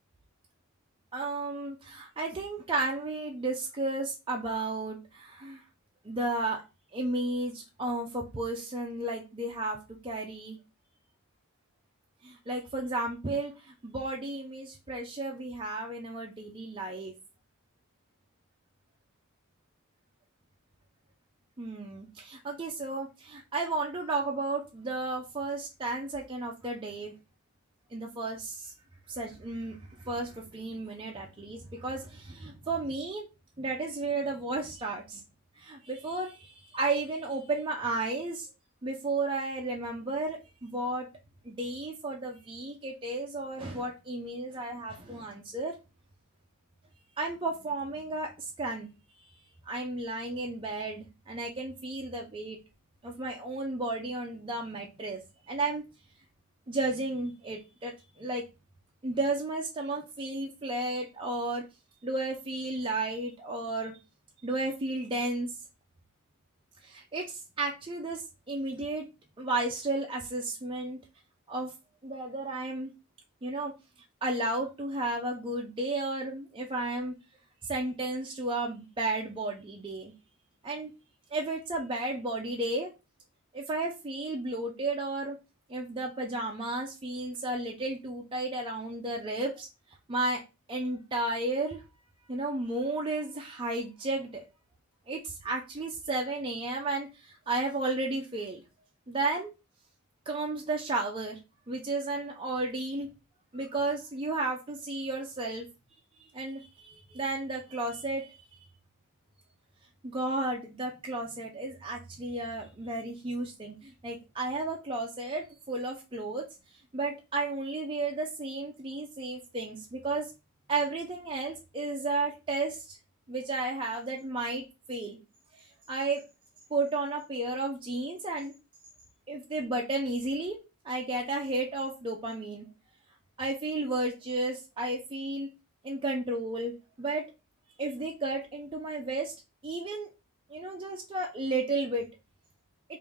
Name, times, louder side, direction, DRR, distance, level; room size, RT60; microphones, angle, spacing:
voice 1, 1.1-5.6 6.0-6.6 6.9-10.6 12.2-17.1 21.6-27.1 27.9-28.7 29.1-33.2 33.6-35.2 35.6-38.5 38.8-41.1 41.4-45.8 47.2-48.9 49.7-52.6 53.0-55.2 55.5-55.8 56.7-58.4 59.0-61.6 62.0-63.9 64.4-65.5 66.8-69.1 69.4-71.0 71.5-71.7 72.0-72.9 73.4-73.7 74.2-77.2 77.6-80.1 80.6-80.9 81.3-82.9 83.5-85.4 85.7-89.7 90.1-90.4 90.7-91.8 92.3-94.4 95.1-98.6 99.1-99.5 100.3-101.4 101.7-103.1 103.5-105.7 106.3-108.4 110.0-116.5 116.9-120.3 120.7-123.0 123.3-125.2 125.5-126.2 126.7-128.5 129.3-130.6 130.8-132.7 133.4-135.5 135.8-137.2 137.8-139.3 139.6-140.1 140.5-142.1, right 2 dB, 25° right, -1 dB, 0.5 m, -33 dB
3.3 x 2.6 x 3.5 m, 0.27 s
head